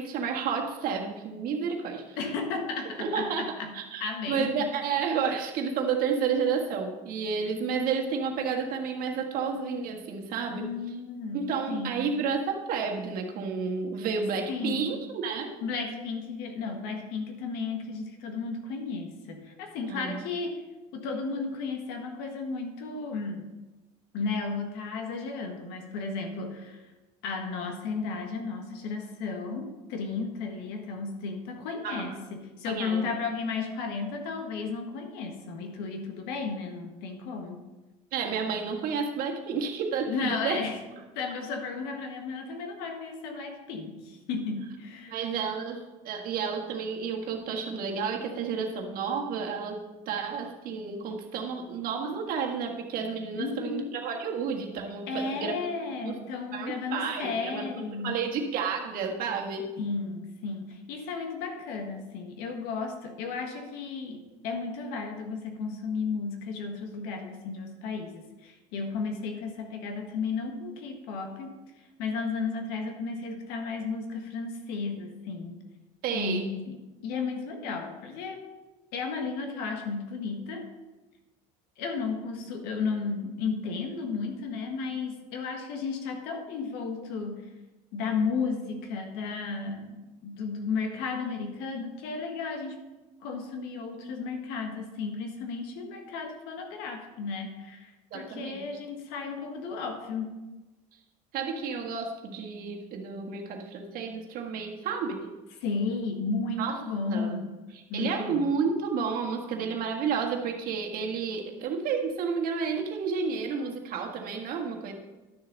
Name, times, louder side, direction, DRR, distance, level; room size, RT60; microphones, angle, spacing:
voice 1, 0.0-2.2 3.0-10.7 11.3-15.5 19.9-20.2 31.8-32.2 32.6-33.0 38.1-40.6 45.1-55.6 56.0-56.2 56.5-57.7 58.0-59.7 76.0-76.4 98.1-98.6 101.3-105.3 106.6-106.8 107.1-107.4 107.9-114.9, right 5 dB, 60° right, 2 dB, 1.6 m, -31 dB
voice 2, 2.2-3.7 4.0-4.5 10.5-12.1 14.5-14.9 15.6-20.6 20.9-23.5 24.1-26.8 27.2-37.6 40.1-40.8 41.1-45.1 53.3-54.0 55.1-58.2 59.8-71.5 72.0-75.6 76.1-78.4 78.9-80.7 81.8-87.5 87.9-92.7 93.2-100.3 105.6-107.5 107.9-108.5, left 4 dB, 75° left, 4 dB, 1.6 m, -34 dB
11.5 x 6.6 x 4.0 m, 1.1 s
supercardioid pair, 90°, 17 cm